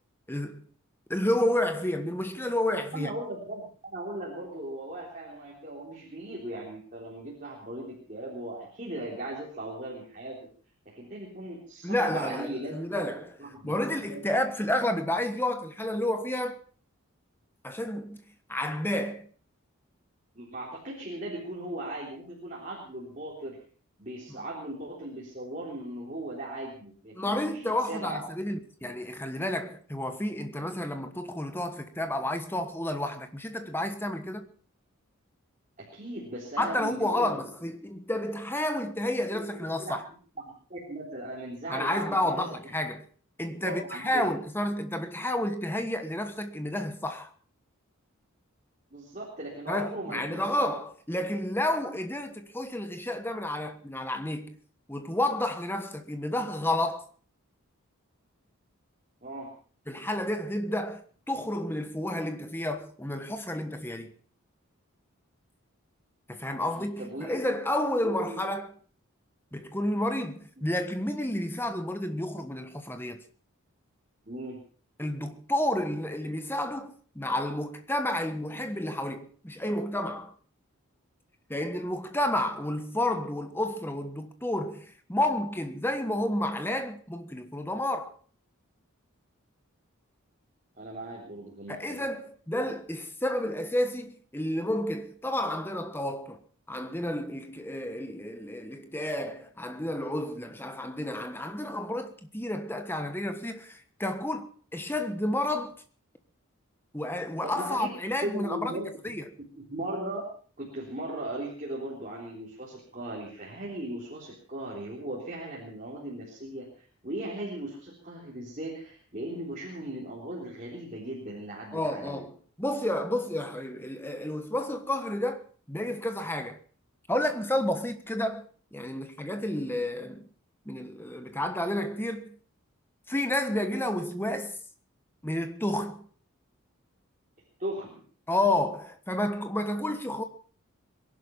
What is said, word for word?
ال- اللي هو وقع فيها، من المشكله اللي هو وقع انا فيها. اقول لك برضه انا اقول لك برضه هو واقع فعلا واقع فيها، هو مش بايده يعني. انت لما جبت واحد مريض اكتئاب هو اكيد هيبقى عايز يطلع ويغير من حياته، لكن ده بيكون لا صعب لا لا عليه. لا، لازم خلي بالك، صعب مريض عليه. الاكتئاب في الاغلب بيبقى عايز يقعد في الحاله اللي هو فيها عشان عجباه. ما اعتقدش ان ده بيكون هو عايزه، ممكن يكون عقله الباطن بيس عقله الباطن بيصور له ان هو ده عايزه، لكن مريض الشخصيه توحد على سبيل الم- يعني خلي بالك، هو في انت مثلا لما بتدخل وتقعد في كتاب او عايز تقعد في اوضه لوحدك، مش انت بتبقى عايز تعمل كده؟ اكيد. بس حتى انا لو هو غلط، بالنسبه بس انت بتحاول تهيئ نفسك لده لا، الصح. مثلا انا من ما انا زعلي عايز بقى قعدت اوضح لك مثلا حاجه، انت فتره مع بتحاول الكليه. تصرف، انت بتحاول تهيئ لنفسك ان ده الصح. بالظبط، لكن هو تمام، عمره ما مع ان هيكون ده الصح. غلط، لكن لو قدرت تحوش الغشاء ده من على من على عينيك وتوضح لنفسك ان ده غلط، اه. في الحاله دي هتبدا تخرج من الفوهه اللي انت فيها ومن الحفره اللي انت فيها دي. انت فاهم قصدي؟ طب وانت فاذا اول المرحله بتكون المريض، لكن مين اللي بيساعد المريض انه يخرج من الحفره ديت؟ مين؟ الدكتور اللي اللي بيساعده مع المجتمع المحب اللي حواليه، مش اي مجتمع. لان المجتمع والفرد والاسره والدكتور ممكن زي ما هم علاج ممكن يكونوا دمار. انا معاك برضه في النقطه دي. فاذا ده السبب الاساسي اللي ممكن، طبعا عندنا التوتر، عندنا ال ال ال ال الاكتئاب، عندنا العزله، مش عارف، عندنا عند عندنا امراض كتيره بتاتي على النتيجه النفسيه، تكون اشد مرض وأ- انا واصعب عايز علاج من الامراض الجسديه. في مره كنت في مره قريت كده برضو عن الوسواس القهري، فهل الوسواس القهري هو فعلا من الامراض النفسيه؟ وايه علاج الوسواس القهري بالذات؟ لاني بشوفه من الامراض الغريبه جدا اللي عدت اه عليا. اه، بص يا بص يا حبيبي، ال- ال- الوسواس القهري ده بيجي في كذا حاجه. هقول لك مثال بسيط كده، يعني من الحاجات اللي من ال- اللي بتعدي علينا كتير. في ناس بيجي لها وسواس من التخن. التخن. اه، فما تك- ما تاكلش خضار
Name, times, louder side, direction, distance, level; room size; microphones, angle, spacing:
voice 1, 0.3-0.6 1.1-3.1 11.8-13.4 13.6-16.6 17.6-18.2 18.5-19.3 27.1-34.5 36.6-40.0 41.7-43.1 43.4-47.3 49.7-54.6 54.9-57.1 59.9-64.1 66.3-68.7 69.5-73.2 75.0-80.3 81.5-88.1 91.7-96.4 96.7-105.7 106.9-109.3 121.7-126.6 127.1-128.4 128.7-130.3 130.6-132.3 133.1-134.6 135.2-136.0 138.3-140.2, left 1 dB, 10° left, 1.3 m, -31 dB
voice 2, 2.9-10.4 10.9-12.8 13.4-13.7 14.1-14.2 20.4-23.6 24.0-28.2 35.8-37.4 39.3-39.5 39.8-40.0 40.7-42.6 43.6-44.2 48.9-50.6 59.2-59.5 66.8-67.4 68.0-68.4 74.3-74.6 90.8-92.1 107.4-107.9 108.2-108.9 109.6-110.3 110.6-122.3 137.6-138.0, right 1 dB, 35° right, 3.7 m, -38 dB
22.0 x 11.5 x 5.4 m
head